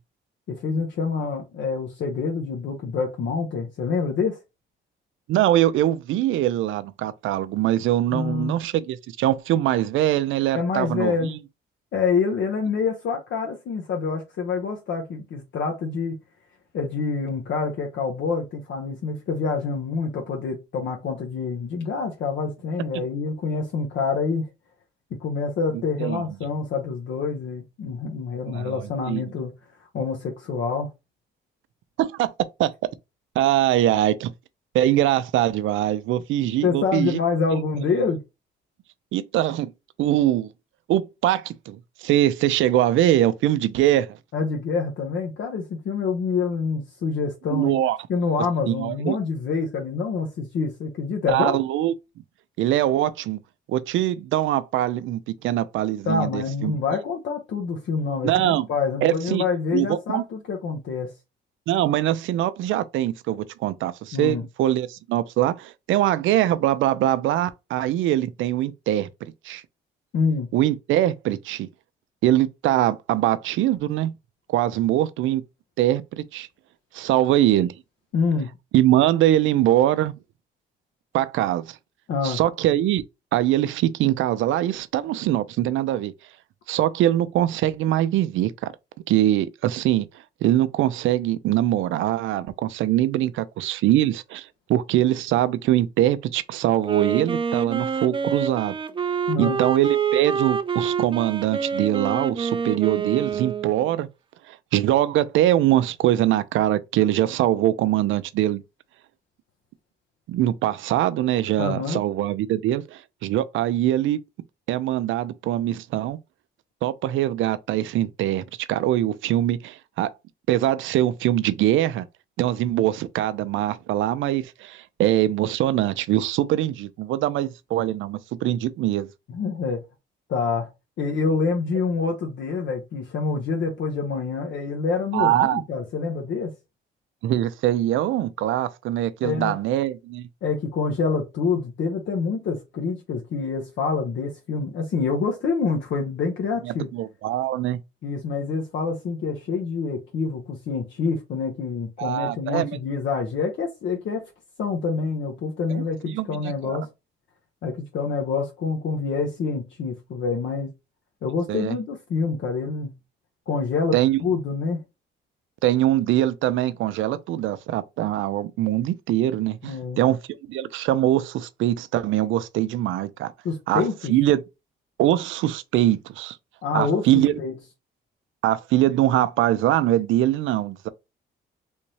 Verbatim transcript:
Ele fez um que chama é, O Segredo de Brokeback Mountain. Você lembra desse? Não, eu, eu vi ele lá no catálogo, mas eu não, não Hum, cheguei a assistir. É um filme mais velho, né? Ele é era, mais tava velho. novinho. É, ele, ele é meio a sua cara, assim, sabe? Eu acho que você vai gostar, que, que se trata de, é de um cara que é cowboy, que tem família, assim, mas fica viajando muito para poder tomar conta de, de gado, de cavalo, de trem. E aí ele conhece um cara e, e começa a ter Entendi. relação, sabe? Os dois, e um, um Não, entendi. relacionamento homossexual. Ai, ai, é engraçado demais. Vou fingir, Você vou sabe de fingir mais que algum não. dele? Então, o, o Pacto, você chegou a ver? É um filme de guerra. É de guerra também? Cara, esse filme eu vi ele em sugestão, acho que no Nossa Amazon, um senhora, monte de vezes, cara, e não assisti. Você acredita? É tá bom? louco. Ele é ótimo. Vou te dar uma, palha, uma pequena Tá, palhinha mas desse não filme vai aí. contar tudo do filme, não. Esse não Não, faz. é Depois ele assim, vai ver e não já vou sabe tudo que acontece. Não, mas na sinopse já tem isso que eu vou te contar. Se você Hum, for ler a sinopse lá, tem uma guerra, blá, blá, blá, blá. Aí ele tem o intérprete. hum, O intérprete, ele tá abatido, né? Quase morto. O intérprete salva ele hum. e manda ele embora para casa. Ah, Só que aí, aí ele fica em casa lá. Isso tá no sinopse, não tem nada a ver. Só que ele não consegue mais viver, cara. Porque, assim, ele não consegue namorar, não consegue nem brincar com os filhos, porque ele sabe que o intérprete que salvou ele tá lá no fogo cruzado. Então ah, ele pede o- os comandantes dele lá, o superior deles, implora, joga até umas coisas na cara que ele já salvou o comandante dele no passado, né? Já aham. salvou a vida dele. Jo- Aí ele é mandado para uma missão só para resgatar esse intérprete, cara. Oi, o filme, a- apesar de ser um filme de guerra, tem umas emboscadas massa lá, mas é emocionante, viu? Super indico. Não vou dar mais spoiler, não, mas super indico mesmo. É, tá. E eu lembro de um outro dele, velho, que chama O Dia Depois de Amanhã. É, ele era novinho, Ah, cara. Você lembra desse? esse aí é um clássico, né? Aquele da É, neve, né? é que congela tudo. Teve até muitas críticas que eles falam desse filme. Assim, eu gostei muito, foi bem Aquecimento criativo. global, né? Isso, mas eles falam assim que é cheio de equívoco científico, né? Que Ah, comete um é, monte mas de exagero, é que é, é que é ficção também, né? O povo é também um vai criticar filme, o né, cara? negócio, vai criticar o negócio com, com viés científico, velho. Mas eu Pois gostei é. muito do filme, cara. Ele congela Tem, tudo, né? tem um dele também, congela tudo, a- a- a- o mundo inteiro, né? Tem É, um filme dele que chamou Os Suspeitos também, eu gostei demais, cara. A Suspeitos? filha, Os Suspeitos, Ah, a Os filha, Suspeitos. a filha de um rapaz lá, não é dele, não,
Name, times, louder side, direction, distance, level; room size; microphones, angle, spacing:
voice 1, 0.5-4.4 8.1-8.6 10.5-11.3 11.9-16.2 16.7-24.5 25.1-29.5 29.9-30.9 36.6-38.2 44.3-47.8 48.1-51.6 56.1-61.1 64.1-64.4 70.1-70.5 78.1-78.5 82.1-82.4 99.3-99.6 111.6-112.0 129.3-129.8 130.3-130.7 131.0-136.5 139.2-139.6 140.4-146.9 148.0-154.2 154.6-156.9 157.6-160.7 161.2-162.9 163.5-164.8 169.6-170.0 173.4-174.1 176.6-177.5, left 5 dB, 70° left, 0.9 m, -26 dB
voice 2, 5.3-11.4 26.0-26.2 28.5-28.8 29.1-29.2 32.0-32.3 32.6-32.7 33.4-34.3 34.7-37.2 37.5-37.6 38.0-38.1 39.1-39.7 40.0-40.5 40.9-44.2 47.5-48.0 48.7-49.2 51.3-51.9 52.6-53.4 53.7-56.8 58.2-58.7 59.0-59.4 59.7-60.2 61.7-69.6 70.5-71.7 72.2-74.1 74.5-75.4 75.8-76.5 76.9-77.7 78.7-80.1 81.1-81.8 82.2-83.0 83.3-86.1 86.7-88.7 89.1-90.1 90.4-98.8 99.4-104.1 104.5-108.6 110.3-114.2 114.7-116.2 116.8-120.1 120.5-122.1 122.4-129.1 135.1-135.6 137.2-140.3 146.6-147.8 152.0-152.8 155.7-156.9 161.5-161.8 163.9-164.2 165.6-170.2 170.5-173.3 173.7-174.4 175.0-176.4 176.7-177.4 178.4-180.9, right 13 dB, 80° right, 0.5 m, -22 dB
Wind instrument woodwind instrument, 96.7-103.9, right 7 dB, 25° right, 0.5 m, -27 dB
3.5 x 2.7 x 3.0 m
cardioid pair, 90°, 20 cm